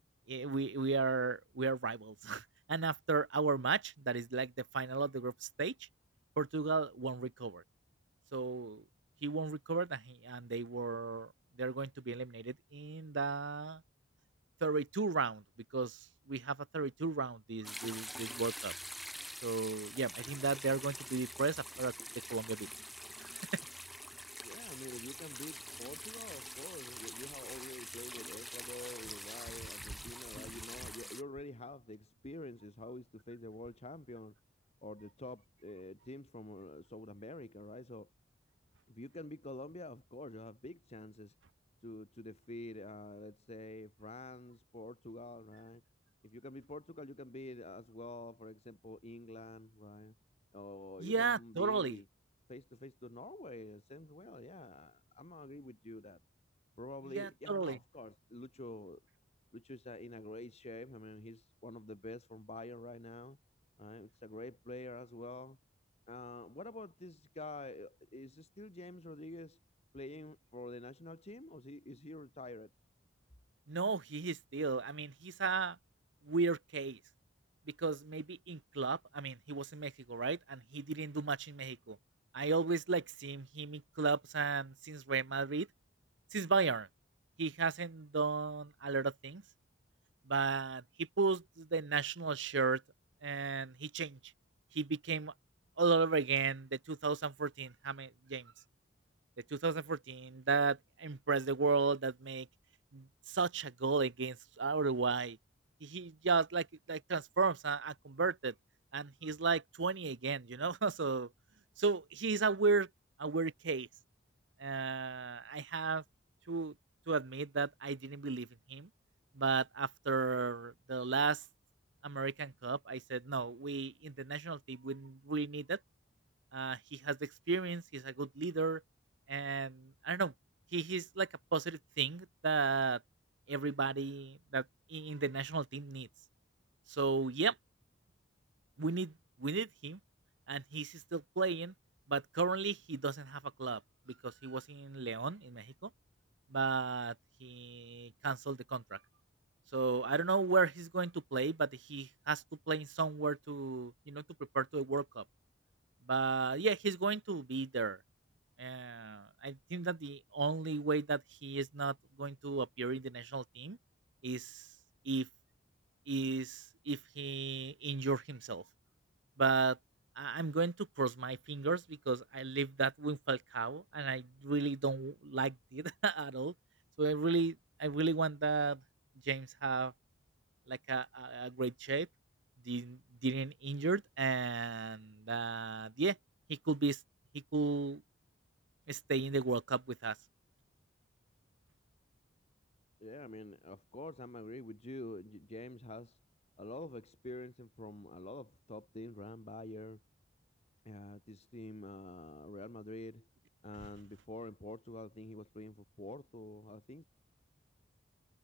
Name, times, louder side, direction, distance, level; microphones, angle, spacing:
voice 1, 0.3-5.7 6.4-7.6 8.3-8.8 9.2-11.3 11.6-13.8 14.6-15.4 15.7-16.0 16.3-18.7 19.4-21.9 22.3-22.7 23.2-23.5 51.0-52.0 57.1-57.8 73.7-75.8 76.2-77.0 77.8-82.0 82.3-85.7 86.3-86.9 87.4-89.4 90.3-92.8 93.2-94.2 94.7-95.3 95.8-98.5 99.5-102.5 102.9-105.4 105.8-108.5 108.9-111.3 111.8-112.9 113.2-113.9 114.6-116.0 116.5-116.7 117.1-118.9 119.4-121.4 122.0-125.8 126.5-128.8 129.3-130.3 130.7-133.0 133.5-134.6 134.9-136.1 136.9-137.5 138.8-139.1 139.4-140.0 140.5-141.7 142.1-143.8 144.2-145.9 146.5-147.1 147.4-149.0 149.7-154.2 154.5-155.2 156.1-158.0 158.6-163.8 164.2-164.7 165.1-165.3 166.1-168.6 169.4-169.8 170.2-176.5 177.0-178.8 179.3-179.9 180.7-182.1 182.7-186.2 186.5-187.0 187.3-188.0 188.9-190.2, right 4 dB, 70° right, 0.9 m, -34 dB
sound 1, 17.6-31.2, equal, ahead, 2.4 m, -46 dB
voice 2, 24.4-34.3 34.8-38.1 38.9-41.3 41.8-45.8 46.2-50.1 50.5-52.0 52.5-56.2 56.8-59.0 59.5-63.4 63.8-65.6 66.1-69.6 69.9-72.7 193.0-196.2 196.6-200.0 200.8-203.3 203.6-207.0, left 1 dB, 35° left, 3.0 m, -48 dB
head